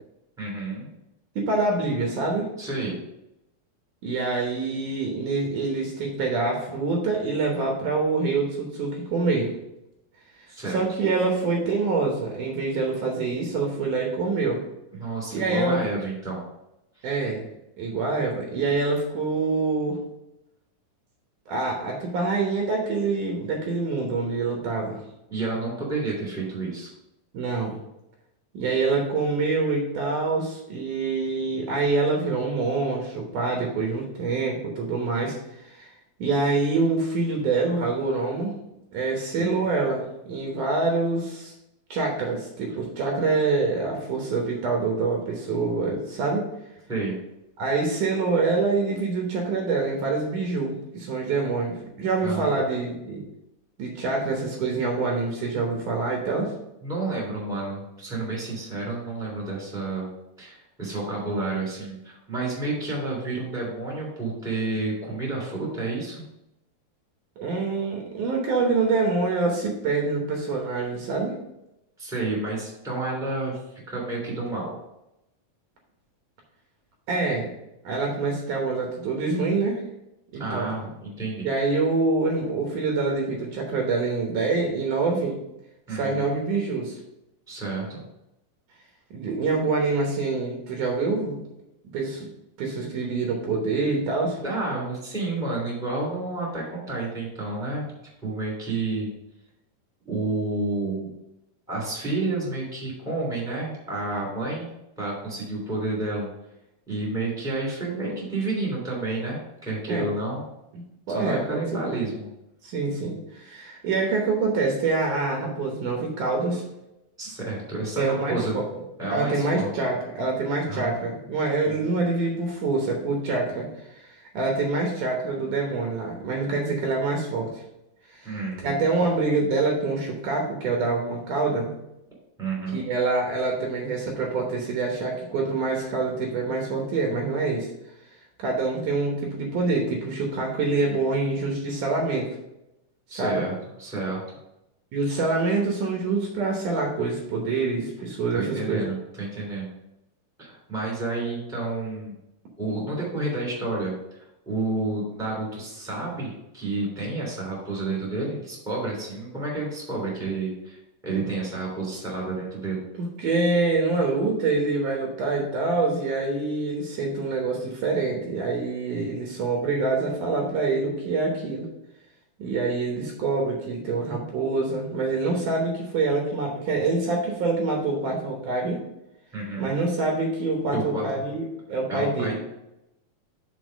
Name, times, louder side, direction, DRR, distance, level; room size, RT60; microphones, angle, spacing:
voice 1, 0.4-0.9 2.6-3.0 10.5-10.8 15.0-16.4 17.0-17.1 25.3-26.9 39.4-39.6 46.9-47.2 52.2-52.5 56.8-60.1 60.4-66.2 72.0-73.6 73.9-74.7 80.3-81.5 85.9-86.2 87.5-88.0 94.4-97.8 98.2-99.1 100.0-101.1 101.7-104.7 105.0-106.3 106.9-110.4 111.1-112.3 117.2-118.6 119.0-119.7 120.7-121.0 128.2-128.8 132.4-132.9 143.1-143.5 143.8-144.2 148.3-149.7 150.4-152.1 152.6-153.9 154.5-162.8 179.3-179.8 180.7-181.0 181.9-182.4, right 2 dB, ahead, -3 dB, 2.4 m, -30 dB
voice 2, 1.4-2.5 4.0-9.5 10.4-14.6 15.3-15.8 17.0-17.4 17.8-20.0 21.5-25.0 27.3-27.8 28.5-35.9 36.2-38.5 38.9-41.5 41.9-46.5 47.6-53.2 53.8-56.5 67.4-71.3 77.1-77.5 77.8-79.8 80.3-80.7 81.4-85.4 85.9-87.0 89.1-91.4 91.9-92.3 92.6-94.4 109.9-110.1 110.7-112.0 112.6-116.6 118.0-118.6 119.1-127.6 128.1-128.3 128.6-131.7 132.7-137.7 138.4-142.4 143.1-143.4 144.9-148.9 163.0-171.7 172.4-178.8 179.6-182.4, right 3 dB, 70° right, 0 dB, 2.4 m, -26 dB
6.3 x 4.3 x 6.3 m, 0.88 s
omnidirectional pair, 4.1 m